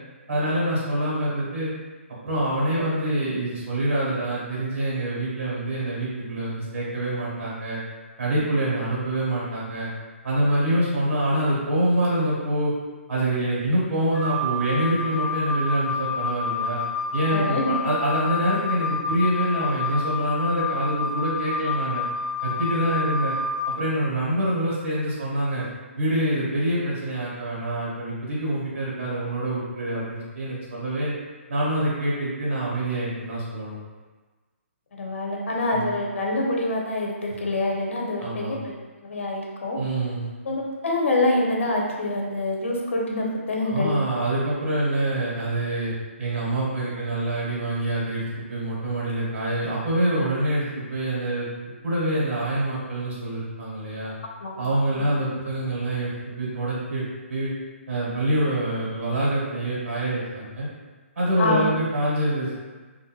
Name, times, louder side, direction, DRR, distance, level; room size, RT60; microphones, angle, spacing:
voice 1, 0.3-1.7 2.2-7.8 8.2-9.9 10.2-12.7 13.1-16.8 17.1-22.0 22.4-23.3 23.7-25.6 26.0-31.1 31.5-33.8 35.7-35.9 38.2-38.6 39.8-40.3 43.6-45.9 46.2-51.5 51.8-54.1 54.6-57.5 57.9-60.7 61.1-62.6, right 1 dB, 50° right, -6 dB, 1.5 m, -25 dB
Wind instrument woodwind instrument, 14.1-23.8, left 4 dB, 20° left, 0.9 m, -29 dB
voice 2, 17.3-17.7 34.9-38.7 39.0-39.8 40.4-44.0 54.4-55.1 61.4-61.7, left 2 dB, 65° left, -1 dB, 0.7 m, -26 dB
2.5 x 2.4 x 3.1 m, 1.3 s
figure-of-eight pair, 140°, 7 cm